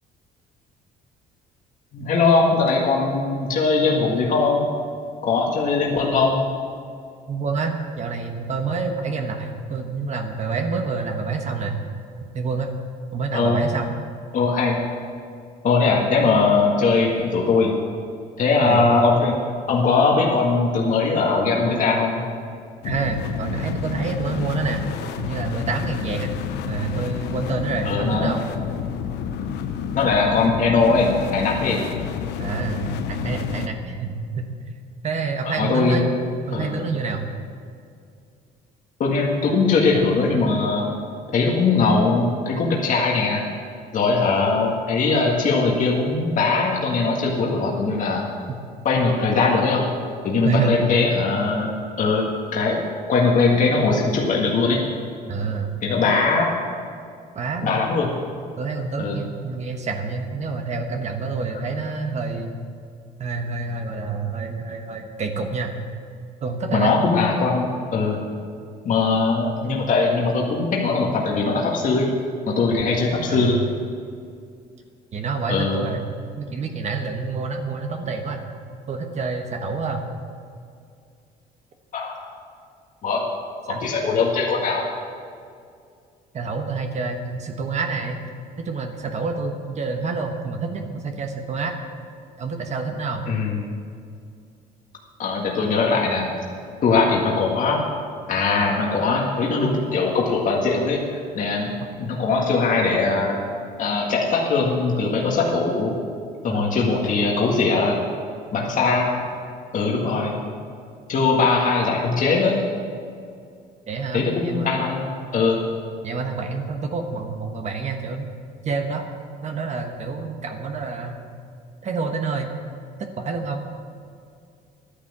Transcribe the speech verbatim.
Hello ông, dạo này còn chơi game thủ gì không ông? Có chơi Liên Quân không? Liên Quân á, dạo này tôi mới tải game lại, tôi cũng làm bài bán, mới vừa làm bài bán xong nè. Liên Quân á, tôi mới làm bài bán Ờ, xong. ờ hay. Ờ thế à, thế mà chơi cũng tụi tôi. Thế Ờ, à, ông ông có biết con tướng mới ở game mới ra không? à, hồi nãy tôi có thấy tôi mới mua nó nè, như là mười tám ngàn vàng nè. À, tôi quên tên nó rồi, Ờ, tên nó đâu? nó là con Eno ấy, cải nắp ấy. À, hay nè, hay nè. Thế ông thấy Ờ, con tướng tôi, mới, ông thấy tướng nó như nào? tôi nghe tôi cũng chưa chơi thử nữa nhưng mà thấy nó cũng ngầu, thấy cũng đẹp trai nè. Rồi hả, thấy ờ, chiêu người kia cũng đá, tôi nghe nói chiêu cuối của nó cũng như là quay ngược thời gian được hay không, kiểu như mình bật lên cái ờ ờ, cái quay ngược lên cái nó hồi sinh trúc lại được luôn ấy, À, thì nó bá bá, bá lắm luôn. tôi thấy con tướng nghe, Ừ. nghe sạch nha. Nếu mà theo cảm nhận của tôi thì thấy nó hơi, hơi, hơi, hơi gọi là hơi, hơi, hơi kỳ cục nha. Tôi không thích Mà nó nó cũng là con ừ. mà nhưng mà tại nhưng mà tôi cũng thích nó một phần tại vì nó là pháp sư ấy, mà tôi thì hay chơi pháp sư. À, vậy nó không phải thích tôi rồi. Ừ. Nó chỉ biết ngày nãy định mua nó mua nó tốn tiền quá. Tôi thích chơi xạ thủ hơn. Mà ông xạ, chỉ sẽ cổ đông chơi con nào? xạ thủ tôi hay chơi Stuart này. Nói chung là xạ thủ là tôi cũng chơi được hết luôn, nhưng mà thích nhất tôi sẽ chơi Stuart. Ông biết tại sao tôi thích nó Ừ. không? Ờ, để tôi nhớ lại là tua thì nó có à nó có với nó đúng kiểu công thủ toàn diện đấy nè, nó có chiêu hai để à, chặn sát thương từ mấy con sát thủ, xong rồi chiêu một thì cấu rỉa bắn xa. Ừ đúng rồi, chiêu ba hai giải khống chế nữa, Vậy hả? thấy nó Vậy cũng mà ăn. Ừ. vậy mà thằng bạn tôi có một, một người bạn nha, kiểu chơi con đó. Nó đó là kiểu cầm của nó là thấy thua tới nơi, tức vãi luôn không.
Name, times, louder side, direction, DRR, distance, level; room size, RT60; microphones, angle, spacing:
voice 1, 1.9-4.6 5.2-6.4 13.3-13.6 14.3-14.8 15.6-17.7 18.4-19.4 19.7-22.2 27.8-28.3 29.9-31.8 35.4-36.0 36.5-36.8 39.0-40.9 41.3-43.4 43.9-48.2 48.8-49.9 50.2-51.7 52.0-52.8 53.1-54.8 55.8-56.6 57.6-58.1 59.0-59.2 66.7-68.2 68.8-72.1 72.5-73.6 75.5-75.8 81.9-82.1 83.0-83.2 83.7-84.9 93.3-93.6 95.2-96.3 96.8-97.8 98.3-101.0 101.3-101.7 102.0-103.4 103.8-105.9 106.4-108.0 108.5-109.1 109.7-110.4 111.1-112.6 114.1-115.6, left 4 dB, 50° left, -1 dB, 1.9 m, -20 dB
voice 2, 7.3-11.8 12.3-12.7 13.1-14.0 18.6-18.9 22.8-26.3 26.7-28.5 32.4-34.5 35.0-36.1 36.5-37.2 48.5-48.6 50.4-50.7 55.3-55.8 57.3-57.8 58.6-62.6 63.2-65.7 66.4-67.0 73.3-73.6 75.1-76.1 76.4-78.4 78.9-80.0 83.7-83.8 86.3-88.2 88.6-91.7 92.4-93.3 106.5-106.7 113.9-114.7 116.0-118.3 118.6-119.1 119.4-121.2 121.8-122.6 123.0-123.6, right 4 dB, 45° right, 4 dB, 1.3 m, -27 dB
sound 1, 22.8-33.7, left 8 dB, 85° left, 0.8 m, -29 dB
11.5 x 10.0 x 7.3 m, 2.3 s
cardioid pair, 110°, 17 cm